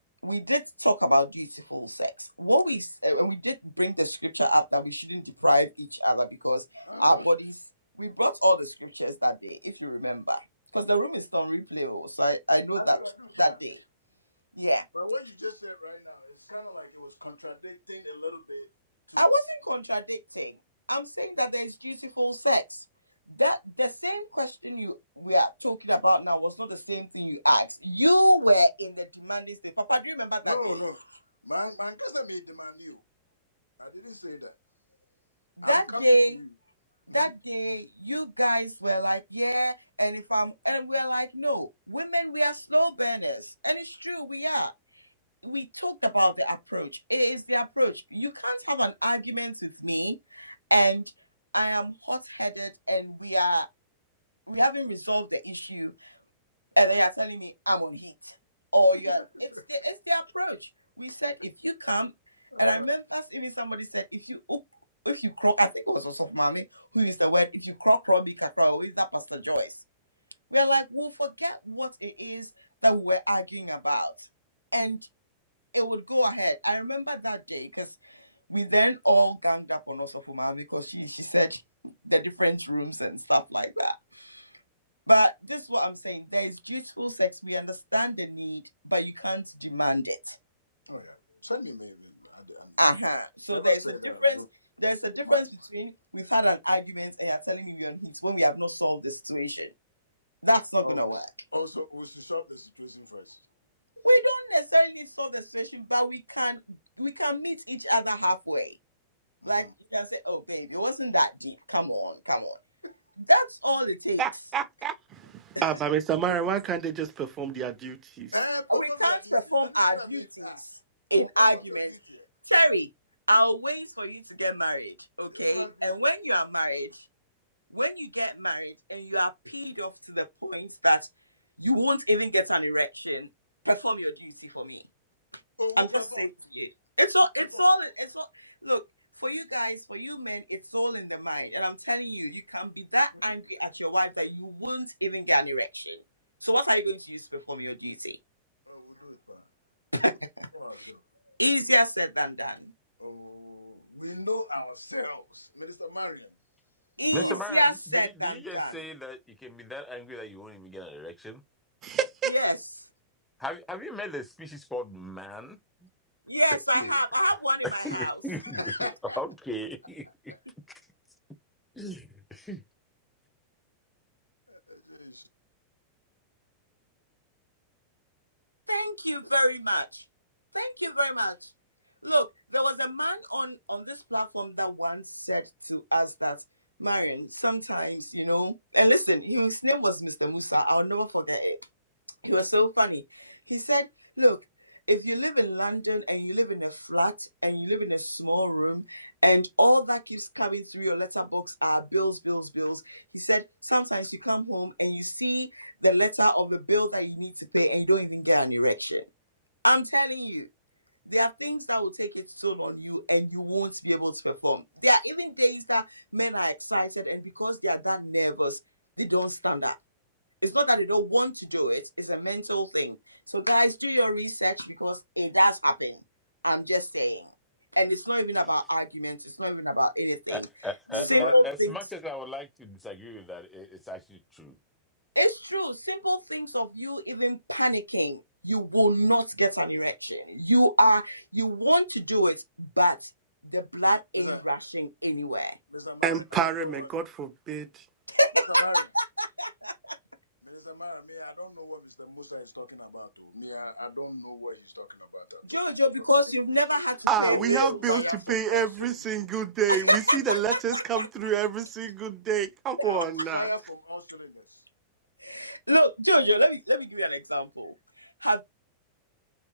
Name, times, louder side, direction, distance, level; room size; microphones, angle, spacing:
voice 1, 0.2-7.5 8.0-10.4 10.7-13.0 13.4-13.8 14.6-14.8 19.2-20.5 20.9-22.8 23.4-30.5 35.6-36.4 37.1-44.7 45.4-51.0 51.5-53.7 54.5-55.9 56.8-58.3 58.7-60.7 61.0-62.1 62.6-64.6 65.1-66.6 66.9-69.7 70.5-72.5 72.8-74.1 74.7-75.0 75.7-77.9 78.5-81.6 82.0-84.4 85.1-90.4 92.8-93.8 94.2-94.4 94.8-95.5 95.7-99.7 100.4-101.3 104.0-108.7 109.5-109.7 109.9-112.6 113.3-114.2 118.7-120.5 121.1-121.9 122.5-122.9 123.3-127.0 127.7-131.1 131.6-133.3 133.7-134.8 135.8-135.9 136.2-136.7 137.0-138.3 138.6-138.8 139.2-146.0 146.4-148.2 149.9-150.5 150.8-150.9 151.4-152.7 157.0-158.7 162.3-162.6 166.3-168.1 178.7-179.9 180.5-181.3 182.0-186.4 186.8-191.6 192.2-193.9 194.2-194.4 194.9-209.0 209.6-210.5 211.1-218.6 219.0-219.8 220.4-223.0 223.3-226.0 226.4-227.3 227.7-230.5 231.1-231.7 235.2-243.1 243.5-245.5 248.1-250.0 255.5-257.8 259.7-261.1 265.2-267.7 268.2-268.4, equal, 90° right, 0.4 m, -26 dB
voice 2, 6.9-7.2 12.7-13.6 14.9-18.7 19.1-19.3 30.4-31.0 31.4-33.0 33.8-34.6 35.6-36.5 37.2-37.3 59.1-59.6 62.5-62.9 90.9-92.8 93.5-94.5 95.2-95.4 100.8-101.0 101.5-103.4 106.4-106.5 109.4-109.7 112.8-112.9 115.6-115.8 116.2-116.4 118.3-119.3 119.7-120.6 121.4-122.2 125.3-125.9 135.6-136.2 137.2-137.6 148.7-149.4 150.5-151.0 153.0-156.4 157.0-157.4 168.4-169.2 174.5-175.1 230.9-231.5 243.9-244.4 245.7-246.9 248.5-248.9 250.4-255.4 257.2-259.0 262.8-264.6, left 1 dB, 85° left, 0.4 m, -35 dB
voice 3, 114.2-115.3 115.6-118.3 161.8-162.4 246.0-247.8 257.1-258.0 258.3-263.5, right 8 dB, 30° right, 0.8 m, -28 dB
voice 4, 157.1-161.4 163.4-165.6 166.7-168.9 169.2-170.3 171.8-172.0 172.5-172.6 230.3-234.6, left 1 dB, 5° left, 0.7 m, -38 dB
3.4 x 3.2 x 3.1 m
figure-of-eight pair, 90°, 0 cm